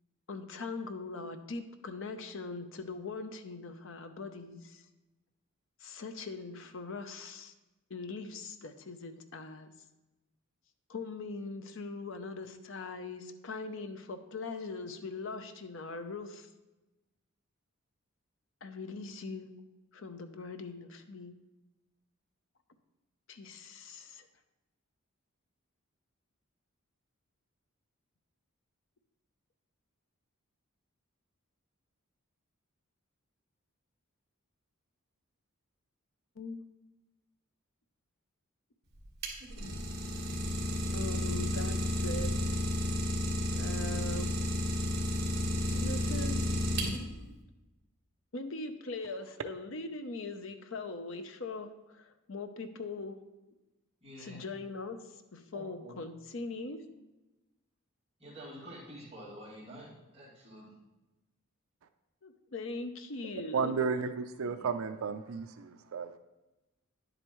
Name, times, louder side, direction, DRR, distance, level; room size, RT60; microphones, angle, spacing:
voice 1, 0.3-4.8 5.8-7.5 7.9-9.7 10.9-16.5 18.6-19.5 19.9-21.3 23.3-24.2 36.4-36.6 40.9-42.6 42.9-43.0 43.5-44.3 45.7-46.4 48.3-53.2 54.2-56.8 62.2-63.8, left 3 dB, 60° left, 8 dB, 0.7 m, -41 dB
Idling, 38.9-47.3, left 1 dB, 50° right, 1.5 m, -32 dB
voice 2, 54.0-54.4 55.5-56.0 58.2-60.7 64.4-64.7, equal, 30° right, -7 dB, 2.4 m, -48 dB
voice 3, 63.5-66.2, right 5 dB, 70° right, 9 dB, 0.4 m, -33 dB
10.0 x 7.8 x 3.1 m, 1.0 s
head